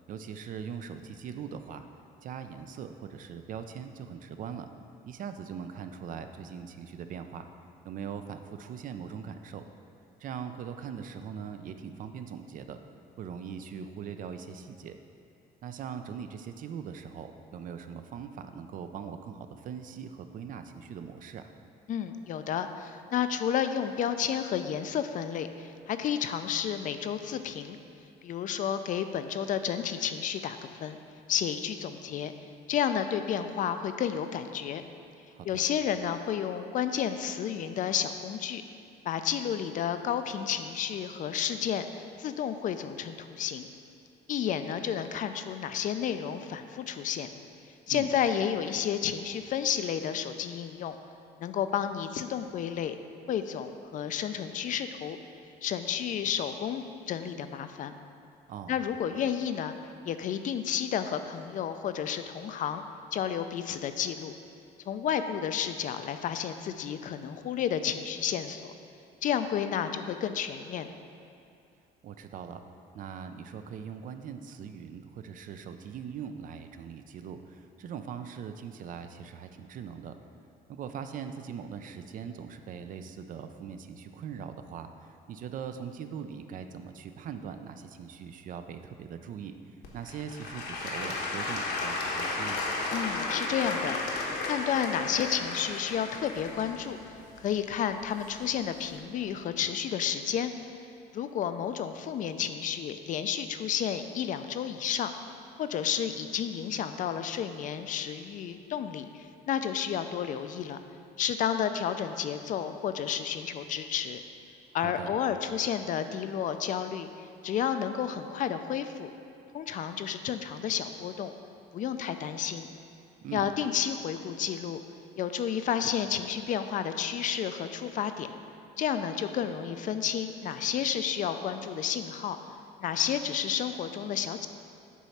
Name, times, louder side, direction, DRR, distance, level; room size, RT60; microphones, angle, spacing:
voice 1, 0.0-1.9 2.2-4.7 5.1-7.5 7.8-9.6 10.2-12.8 13.2-15.0 15.6-21.5 35.3-35.6 47.9-48.1 58.5-58.8 72.0-72.6 72.9-80.1 80.7-92.6 114.7-115.1 123.2-123.5, right 7 dB, 50° right, 8 dB, 0.4 m, -41 dB
voice 2, 21.9-27.8 28.2-31.0 31.3-32.3 32.7-34.8 35.5-38.6 39.0-43.7 44.3-47.3 47.9-51.0 51.4-53.0 53.3-55.2 55.6-57.9 58.7-59.7 60.0-62.8 63.1-64.3 64.9-68.7 69.2-70.9 92.9-97.0 97.4-100.5 101.1-105.1 105.6-110.8 111.2-114.2 114.7-119.1 119.5-121.3 121.7-122.7 123.3-124.8 125.2-128.3 128.8-132.4 132.8-134.5, left 9 dB, 50° left, 9 dB, 0.4 m, -31 dB
Applause / Crowd, 89.8-98.7 99.3-99.4, left 2 dB, 75° left, 1.1 m, -34 dB
8.2 x 3.1 x 5.7 m, 2.5 s
cardioid pair, 110°, 17 cm